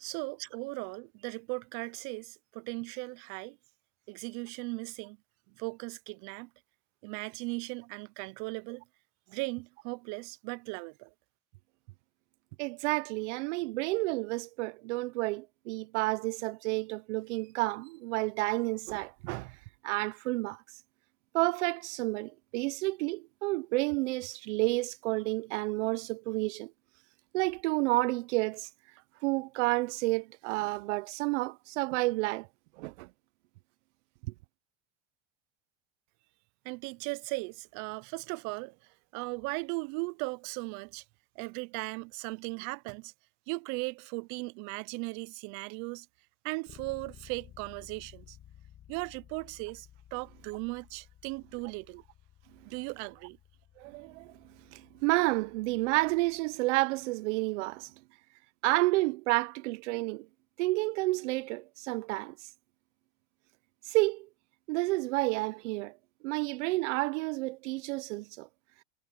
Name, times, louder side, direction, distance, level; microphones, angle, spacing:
voice 1, 0.0-3.6 4.1-5.2 5.6-6.5 7.0-8.8 9.3-11.1 36.6-38.8 39.1-41.0 41.4-43.1 43.5-46.1 46.4-48.4 48.9-52.0 52.7-53.4, right 29 dB, 55° right, 0.5 m, -37 dB
voice 2, 12.6-19.5 19.8-20.6 21.3-26.7 27.3-28.7 29.2-32.5 32.8-33.1 53.8-54.4 54.7-57.9 58.6-60.3 60.6-62.4 63.9-64.3 64.7-66.0 66.2-68.5, right 22 dB, 85° right, 0.8 m, -30 dB
Bass guitar, 46.7-56.5, left 11 dB, 35° left, 2.0 m, -56 dB
supercardioid pair, 140°, 35 cm